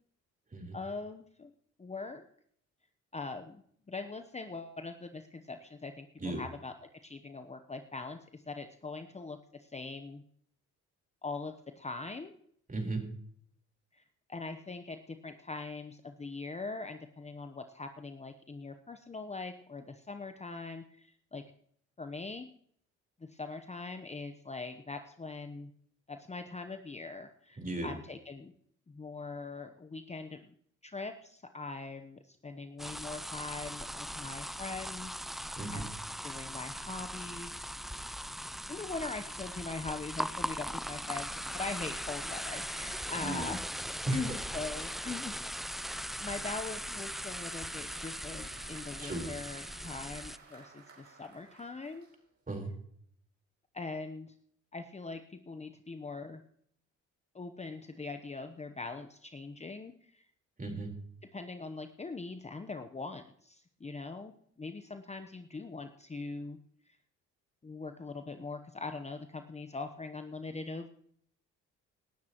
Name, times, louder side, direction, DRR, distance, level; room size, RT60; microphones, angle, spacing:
voice 1, 0.7-1.5 1.8-2.2 3.1-3.6 3.9-6.7 7.0-10.2 11.2-12.3 13.9-14.0 14.3-21.4 22.0-22.5 23.2-25.7 26.1-28.5 28.9-30.5 30.8-35.5 35.7-35.9 36.2-37.6 38.7-43.6 44.1-45.4 46.0-52.1 53.7-54.3 54.7-56.4 57.3-60.2 61.3-66.6 66.9-67.0 67.6-70.9, left 3 dB, 20° left, 8 dB, 0.9 m, -42 dB
voice 2, 12.7-13.0 27.6-27.9 35.6-35.9 43.1-43.5 44.1-44.2 49.0-49.3 52.5-52.7 60.6-60.9, right 2 dB, 25° right, 2 dB, 4.2 m, -35 dB
sound 1, 32.8-50.4, equal, ahead, 0.4 m, -40 dB
Applause, 45.4-52.6, right 4 dB, 50° right, 5.3 m, -56 dB
19.0 x 12.0 x 3.0 m, 0.65 s
supercardioid pair, 65°, 32 cm